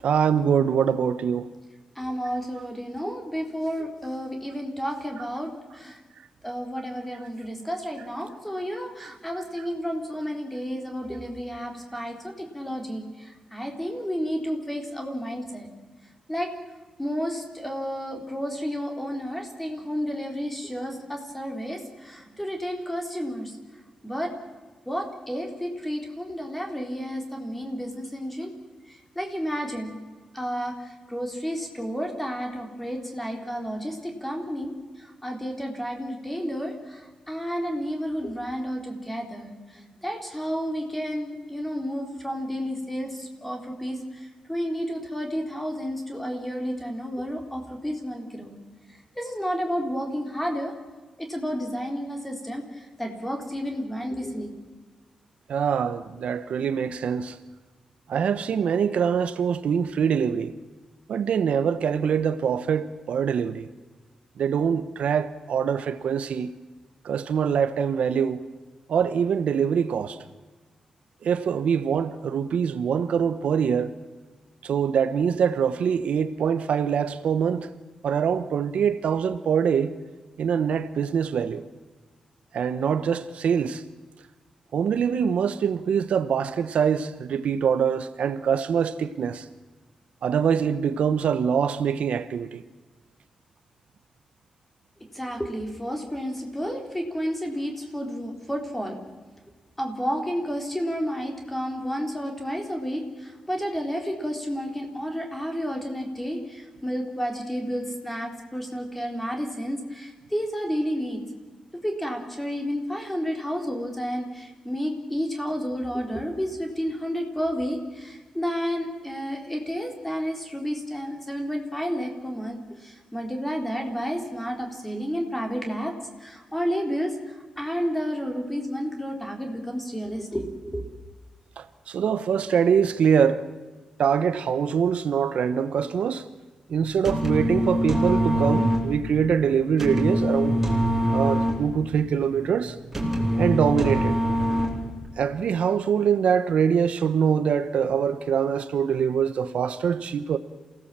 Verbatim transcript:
I'm good. What about you? I'm also good, you know, before uh, we even talk about uh, whatever we are going to discuss right now. So, you know, I was thinking from so many days about delivery apps, bikes, or technology. I think we need to fix our mindset. Like most uh, grocery o- owners think home delivery is just a service to retain customers. But what if we treat home delivery as the main business engine? Like imagine a grocery store that operates like a logistic company, a data-driven retailer, and a neighborhood brand all together. That's how we can, you know, move from daily sales of rupees twenty to thirty thousands to a yearly turnover of rupees one crore. This is not about working harder, it's about designing a system that works even when we sleep. Yeah, that really makes sense. I have seen many kirana stores doing free delivery, but they never calculate the profit per delivery. They don't track order frequency, customer lifetime value, or even delivery cost. If we want rupees one crore per year, so that means that roughly eight point five lakhs per month or around twenty-eight thousand per day in a net business value, and not just sales. Home delivery must increase the basket size, repeat orders, and customer stickiness. Otherwise, it becomes a loss making activity. Exactly. First principle frequency beats foot- footfall. A walk in customer might come once or twice a week, but a delivery customer can order every alternate day milk, vegetables, snacks, personal care, medicines. These are daily needs. If we capture even five hundred households and make each household order rupees fifteen hundred per week, then uh, it is then it's rupees seven point five lakh per month. Multiply that by smart upselling and private labs or labels, and the rupees one crore target becomes realistic. So the first strategy is clear. Target households, not random customers. Instead of waiting for people to come, we create a delivery radius around uh, two to three kilometers and dominate it. Every household in that radius should know that uh, our kirana store delivers the faster, cheaper,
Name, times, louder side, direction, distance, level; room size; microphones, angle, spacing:
voice 1, 0.0-1.5 9.0-9.1 55.5-57.4 58.1-60.5 61.1-63.7 64.4-66.5 67.0-68.4 68.9-70.2 71.2-73.9 74.6-77.7 78.0-79.9 80.4-81.6 82.5-83.8 84.7-89.5 90.2-92.6 131.6-133.5 134.0-136.3 136.7-140.6 141.1-142.8 143.4-144.2 145.2-150.4, right 7 dB, 70° right, 1.1 m, -24 dB
voice 2, 2.0-6.0 6.4-15.7 16.3-16.5 17.0-23.5 24.0-24.3 24.9-28.5 28.9-29.9 30.3-34.7 35.2-48.6 49.2-50.7 51.2-54.5 95.1-99.0 99.8-111.2 111.8-125.9 126.2-130.8, equal, 5° left, 3.6 m, -31 dB
sound 1, 137.0-145.1, equal, 10° right, 4.6 m, -24 dB
28.0 x 17.5 x 7.5 m
wide cardioid pair, 170°, 2 cm